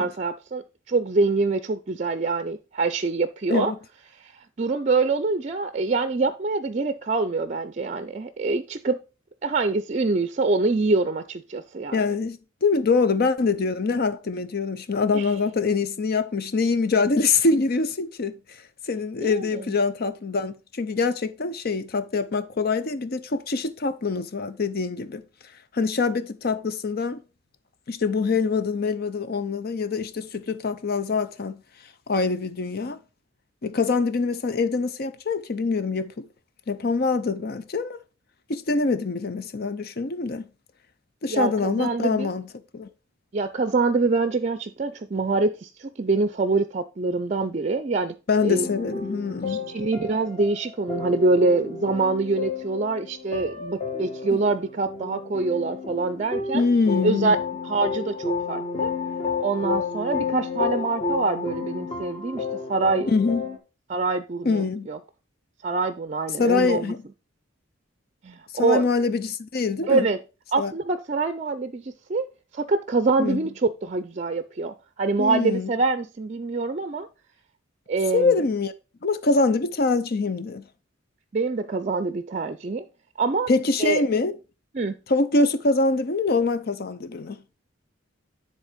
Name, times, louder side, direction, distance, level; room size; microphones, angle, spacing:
voice 1, 0.0-3.7 4.2-4.3 4.6-9.0 9.4-12.0 15.1-15.3 19.2-19.7 41.3-42.3 43.3-48.7 49.5-56.7 57.0-57.4 57.6-58.9 59.4-63.1 63.9-65.0 65.6-66.9 68.2-68.9 69.8-70.2 70.5-72.3 72.5-77.1 77.9-78.3 81.3-82.9 83.2-83.5 83.8-84.0 84.7-85.0, right 3 dB, 35° right, 0.5 m, -25 dB
voice 2, 11.9-25.2 25.7-27.2 27.9-31.6 32.1-33.0 33.6-36.2 36.7-38.0 38.5-40.4 41.2-42.5 42.7-42.9 48.3-49.7 56.5-57.4 63.1-63.5 64.4-64.9 66.4-67.0 68.5-70.1 70.6-70.7 73.2-73.4 75.2-75.7 78.1-78.7 79.0-80.6 83.5-84.3 85.1-87.4, left 4 dB, 50° left, 0.6 m, -24 dB
sound 1, 48.5-63.6, left 4 dB, 30° left, 1.2 m, -31 dB
10.0 x 3.9 x 5.1 m
head